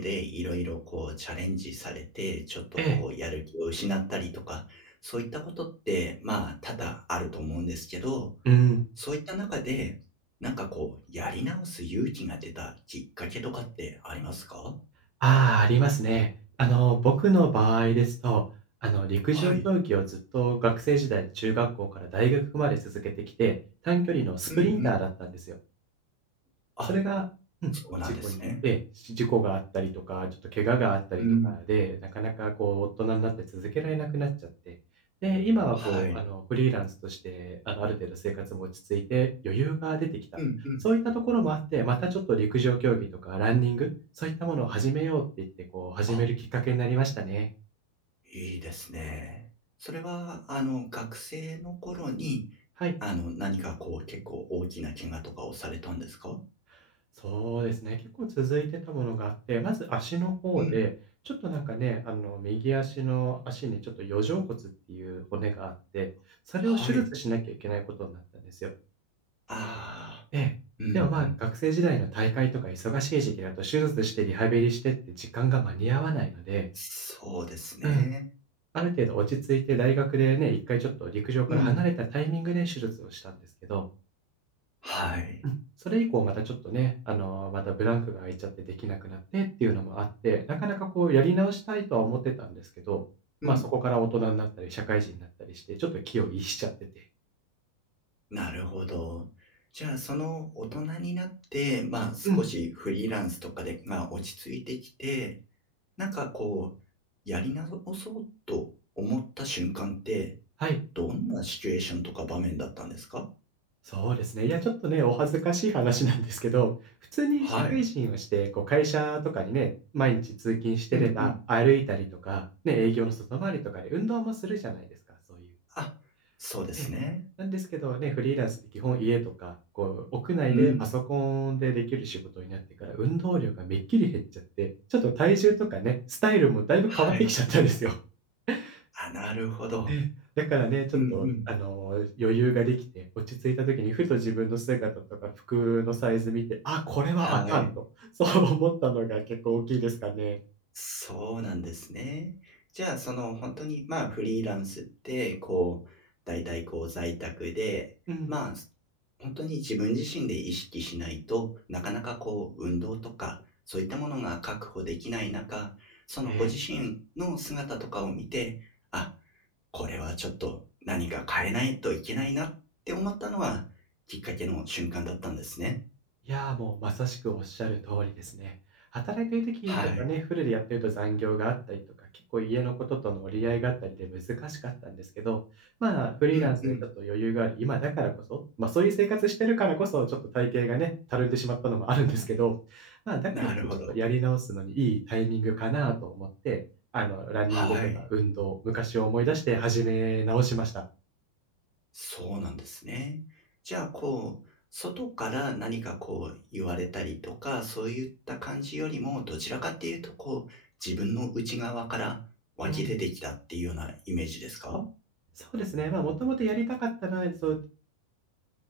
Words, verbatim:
でいろいろこうチャレンジされて、ちょっとええ、こうやる気を失ったりとか、そういったことって、まあ、多々あると思うんですけど、うん。そういった中で、なんかこう、やり直す勇気が出たきっかけとかってありますか？ああ、ありますね。あの、僕の場合ですと、あの、陸上はい。競技をずっと学生時代、中学校から大学まで続けてきて、短距離のスうんうん。プリンターだったんですよ。それあ、がうん、そうなん事故にですね。ええ、事故があったりとか、ちょっと怪我があったりとうん。かで、なかなかこう大人になって続けられなくなっちゃって、で、今はこう、あはい。の、フリーランスとして、あの、ある程度生活も落ち着いて余裕が出てきた。うんうん。そういったところもあって、またちょっと陸上競技とかランニング、そういったものを始めようって言って、こう始めあ、るきっかけになりましたね。いいですね。それは、あの、学生の頃に、はい。あの、何かこう結構大きな怪我とかをされたんですか？そうですね、結構続いてたものがあって、まず足のうん。方で、ちょっとなんかね、あの、右足の足にちょっと余剰骨っていう骨があって、それを手はい。術しなきゃいけないことになったんですよ。ああ。ええ。うんうでも、まあ、ん。学生時代の大会とか忙しい時期だと手術してリハビリしてって時間が間に合わないので、そうですうん、ね。ある程度落ち着いて大学でね、一回ちょっと陸上から離うん。れたタイミングで手術をしたんですけど、はい。うん、それ以降またちょっとね、あの、またブランクが空いちゃってできなくなってっていうのもあって、なかなかこうやり直したいとは思ってたんですけど、まあ、そうん。こから大人になったり社会人になったりして、ちょっと気を逸しちゃってて。なるほど。じゃあ、その大人になって、まあ、うん。少しフリーランスとかで、まあ、落ち着いてきて、なんかこう、やり直そうと思った瞬間って、はい。どんなシチュエーションとか場面だったんですか？そうですね。いや、ちょっとね、お恥ずかしい話なんですけど、普通に社会はい。人をして、こう会社とかにね、毎日通勤してれば、うんうん。歩いたりとか、ね、営業の外回りとかで運動もするじゃないですか、そういう。あ、そうでええ。すね。なんですけどね、フリーランスって基本家とか、こう屋内でパうん。ソコンでできる仕事になってから、運動量がめっきり減っちゃって、ちょっと体重とかね、スタイルもだいぶ変わっはい。てきちゃったんですよ。あ、なるほど。ええ。だからね、ちょうんうっとん。あの、余裕ができて、落ち着いた時にふと自分の姿とか服のサイズ見て、あ、これはあはい。かんと、そう思ったのが結構大きいですかね。そうなんですね。じゃあ、その、本当に、まあ、フリーランスって、こう、だいたいこう在宅で、うん。まあ、本当に自分自身で意識しないと、なかなかこう運動とか、そういったものが確保できない中、そのご自ええ。身の姿とかを見て、あ、これはちょっと何か変えないといけないなって思ったのは、きっかけの瞬間だったんですね。いやー、もうまさしくおっしゃる通りですね。働いてる時とはい。かね、フルでやってると残業があったりとか、結構家のこととの折り合いがあったりで難しかったんですけど、まあ、フリーランスうんうん。でちょっと余裕がある今だからこそ、ま、そういう生活してるからこそ、ちょっと体型がね、たるんでしまったのもあるんですけど、まあ、だからなるほど。こそちょっとやり直すのにいいタイミングかなと思って、あの、ランニングとかはい。運動、昔を思い出して始め直しました。そうなんですね。じゃあ、こう、外から何かこう言われたりとか、そういった感じよりも、どちらかっていうと、こう、自分の内側から湧き出うん。てきたっていうようなイメージですか？そうですね、まあ、もともとやりたかったな、そう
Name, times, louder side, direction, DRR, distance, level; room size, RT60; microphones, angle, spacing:
voice 1, 0.0-8.3 9.0-10.0 10.4-14.8 19.3-19.6 24.5-24.9 26.8-26.9 27.8-28.6 31.2-31.6 35.8-36.2 40.4-40.8 46.1-46.3 48.3-49.4 49.8-52.5 53.0-56.4 60.6-60.9 66.6-67.0 69.5-70.2 70.8-71.3 76.7-78.2 81.5-81.8 84.8-85.4 93.4-93.6 98.3-99.3 99.7-105.4 106.0-106.7 107.3-110.4 111.0-113.3 117.4-117.8 120.9-121.3 125.7-125.9 126.4-127.2 130.5-130.9 136.9-137.3 139.0-139.9 140.9-141.4 147.2-147.7 150.8-156.0 156.3-157.9 158.3-158.6 159.2-163.4 163.7-168.5 168.9-169.1 169.7-172.5 172.9-173.7 174.1-175.8 179.7-180.0 186.3-186.8 193.3-193.9 197.5-198.1 201.9-203.2 203.6-204.4 204.7-212.2 212.6-214.9, equal, 10° left, -2 dB, 1.8 m, -33 dB
voice 2, 8.4-8.8 15.2-16.3 16.6-18.4 18.8-23.1 23.4-23.6 23.8-25.1 25.3-25.6 26.9-27.2 27.6-27.7 28.0-31.2 31.7-34.3 34.7-34.8 35.2-40.1 40.8-45.2 45.7-47.5 52.8-52.9 57.2-60.9 61.2-64.4 64.9-66.1 66.5-67.4 67.6-68.2 68.6-68.7 70.3-70.5 70.9-76.7 77.8-78.1 78.7-83.3 83.7-83.8 85.8-88.5 88.8-92.6 92.9-93.0 93.4-93.6 93.8-95.1 95.5-96.7 102.2-102.4 110.6-110.8 113.8-116.7 117.1-124.8 125.4-125.5 126.8-126.9 127.4-130.7 131.1-134.2 134.6-137.9 138.5-138.8 139.9-140.0 140.4-144.9 145.5-147.7 148.2-150.4 158.1-158.3 166.2-166.5 176.3-178.5 178.9-181.8 182.3-185.4 185.8-193.5 193.9-196.6 196.9-197.8 198.1-200.8 212.6-212.9 215.4-217.7, right 5 dB, 30° right, 2 dB, 0.9 m, -27 dB
3.9 x 3.3 x 2.4 m, 0.29 s
figure-of-eight pair, 90°, 0 cm